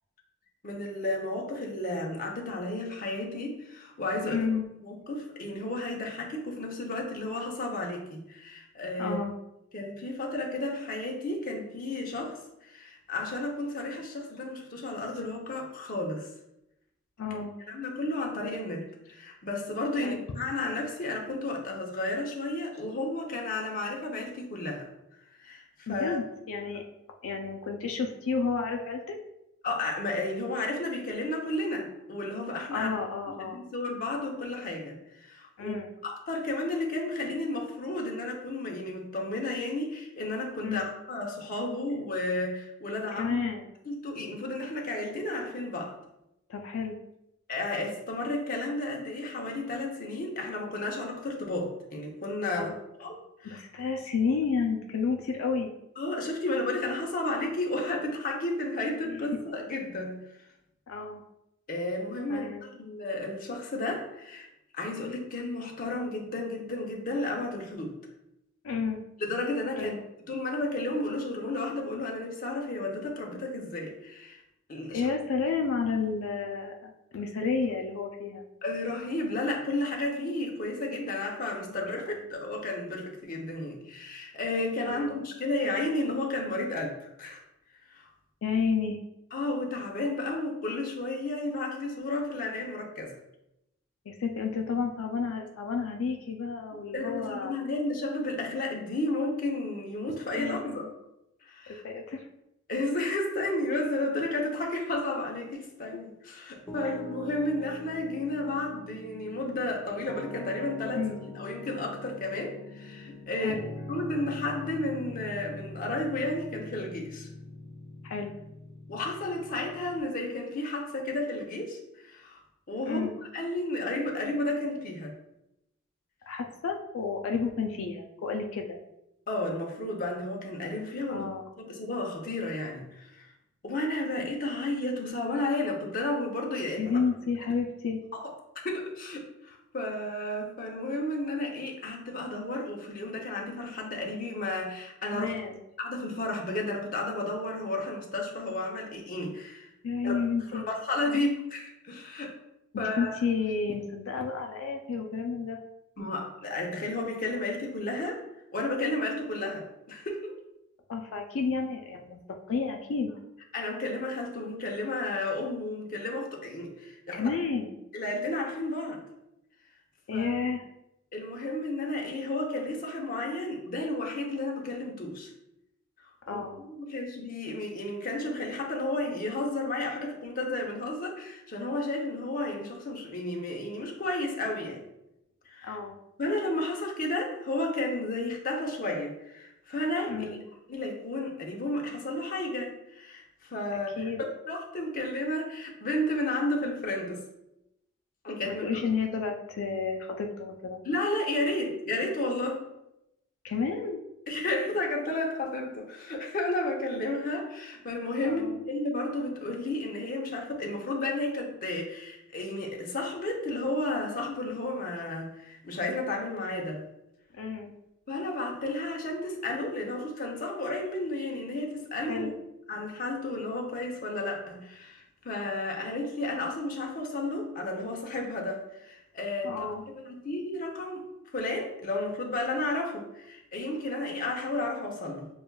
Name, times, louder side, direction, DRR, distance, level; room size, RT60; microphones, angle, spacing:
voice 1, 0.6-4.5 4.8-9.2 9.7-16.3 17.7-24.9 25.4-26.2 29.6-32.9 33.4-35.8 36.0-43.4 43.9-45.9 47.5-52.7 53.0-53.1 53.4-53.6 56.0-60.2 61.7-64.5 64.7-68.0 69.2-70.0 70.3-74.4 74.7-75.1 78.6-87.4 87.9-88.1 89.3-93.1 96.9-100.8 101.4-101.8 102.7-111.1 111.3-113.6 113.9-117.3 118.9-122.4 122.7-123.1 123.3-125.1 129.3-131.3 131.6-133.3 133.6-137.0 138.1-138.3 138.6-145.3 145.8-149.7 150.0-150.2 150.5-152.3 152.8-153.1 156.0-158.2 158.5-160.3 163.5-167.3 167.9-169.0 170.1-170.3 171.1-175.3 176.3-184.8 185.5-185.8 186.2-190.3 190.7-197.2 198.2-198.8 200.8-202.6 204.3-216.8 218.1-222.3 222.7-229.7 230.0-231.1 231.3-235.3, left 2 dB, 45° left, 0 dB, 0.7 m, -32 dB
voice 2, 4.2-4.6 9.0-9.3 17.2-17.5 20.0-20.2 25.9-26.8 27.2-29.2 32.7-33.6 35.6-35.9 40.6-40.9 43.2-43.7 46.5-47.0 52.5-52.7 53.4-55.7 59.1-59.2 60.9-61.2 62.3-62.6 68.6-69.0 69.8-70.0 74.9-78.4 84.8-85.2 88.4-89.0 94.1-97.5 100.3-100.9 101.7-102.3 106.8-106.9 110.9-111.3 113.4-113.6 118.0-118.4 122.9-123.1 126.3-128.8 131.1-131.5 136.8-138.1 145.1-145.6 149.8-150.7 153.0-155.6 160.9-163.1 167.1-167.7 170.1-170.6 176.3-176.6 185.6-186.0 190.1-190.4 194.0-194.2 198.5-200.8 203.4-204.0 208.2-208.5 217.4-217.7 222.1-222.3 229.4-229.9, left 5 dB, 90° left, 3 dB, 0.4 m, -31 dB
Piano, 106.7-120.0, left 1 dB, 10° left, 0.4 m, -43 dB
6.8 x 2.3 x 2.2 m, 0.84 s
head